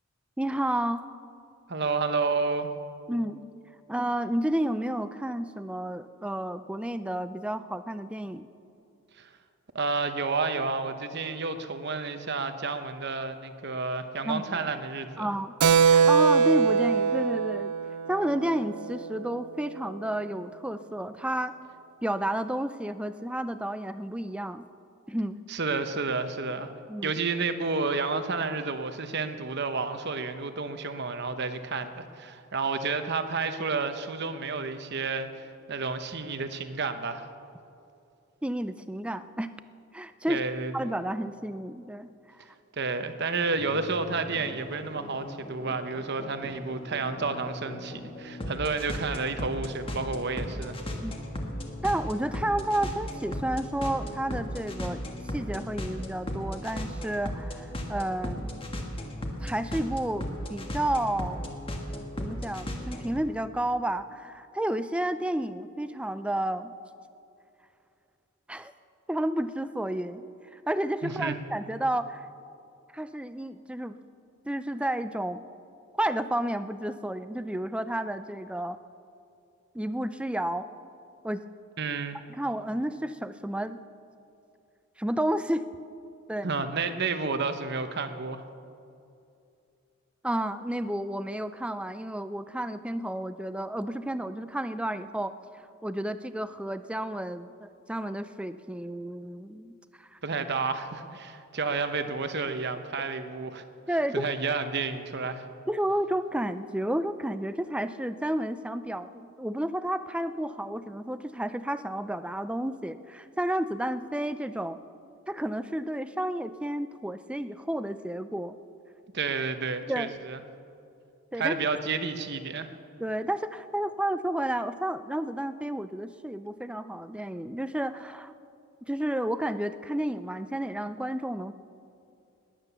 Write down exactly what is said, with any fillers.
你好。h e l l o h e l l o 嗯，呃，你最近有没有看什么呃国内的比较好看的电影？呃，有啊有啊，我最近又重温了一下姜文的那个《阳光像灿烂的日子》。啊啊这部电影，对对对，姜文的电影其实都非常的有特色，他表达的东西和其他的导演很不一样。是的，是的，是的，尤嗯。其是那部《阳光灿烂的日子》，我是先读的王朔的原著《动物凶猛》，然后再去看的。然后我觉得他拍出了书中没有的一些那种细腻的情感吧。细腻的情感，确实对对他的表达很细腻。对。对，但是有的时候他的电影也不是那么好解读吧，比如说他那一部《太阳照常升起》，很多人就看得一头雾水，包括我也是。但我觉得《太阳照常升起》虽然说它的这个细节和隐喻比较多，但是，嗯、还是一部比较怎么讲，就是评分比较高吧。它有一些电影非常的非常的不知所云，而且就是会让你感觉到它是一就是就是在一种坏的方面不知所云。就比如说它的这个一步之遥，我你嗯，看我嗯那是什什么什么东西？对。啊，那那部我倒是没有看过。啊，那部我没有看完，因为我我看了个片头，我觉得呃不是片头，就是看了一段儿以后，我觉得这个和姜文呃姜文的水平。不太搭，就好像被夺舍了一样，拍了一部对，就是不太一样的电影出来。就是我有一种感觉，我有一种感觉，这才是姜文想表，我不能说他拍的不好，我只能说这才是他想要表达的东西。像让子弹飞这种，他可能是对商业片妥协以后的结果。对对对，确对实对，但拍的比较接地气一点。对，但是但是话又说回来，我上《让子弹飞》，我觉得是一部非常好的电影，就是就是我感觉看电影嘛，你先得让观众能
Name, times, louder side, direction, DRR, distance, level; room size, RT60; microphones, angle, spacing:
voice 1, 0.4-1.0 3.1-3.4 3.9-8.5 14.2-14.6 15.2-15.6 15.8-17.7 18.1-21.5 22.0-24.6 25.1-25.4 26.9-27.2 38.4-39.5 39.9-40.5 40.7-42.4 51.0-51.1 51.8-55.0 55.3-58.5 59.4-61.5 62.2-66.7 68.5-68.7 69.1-70.2 70.5-72.3 72.9-74.0 74.5-75.4 75.9-78.8 79.7-80.7 81.2-81.5 82.3-83.8 85.0-85.7 86.3-86.5 90.2-95.3 95.8-99.8 100.1-100.2 103.9-104.3 105.7-114.8 115.3-118.6 119.9-120.1 121.3-121.6 123.0-128.3 128.9-131.5, right 1 dB, 5° right, 12 dB, 0.4 m, -31 dB
voice 2, 1.7-2.7 9.2-9.3 9.7-15.3 25.5-26.7 27.0-37.3 40.3-40.9 42.8-50.8 71.0-71.4 81.8-82.2 86.4-88.4 100.2-103.6 104.1-105.4 119.1-120.4 121.3-122.7, right 4 dB, 50° right, 9 dB, 0.9 m, -30 dB
Keyboard (musical), 15.6-19.7, right 6 dB, 85° right, 0.6 m, -23 dB
sound 1, 43.6-63.2, equal, 25° left, 1.5 m, -37 dB
20.0 x 9.1 x 6.9 m, 2.6 s
head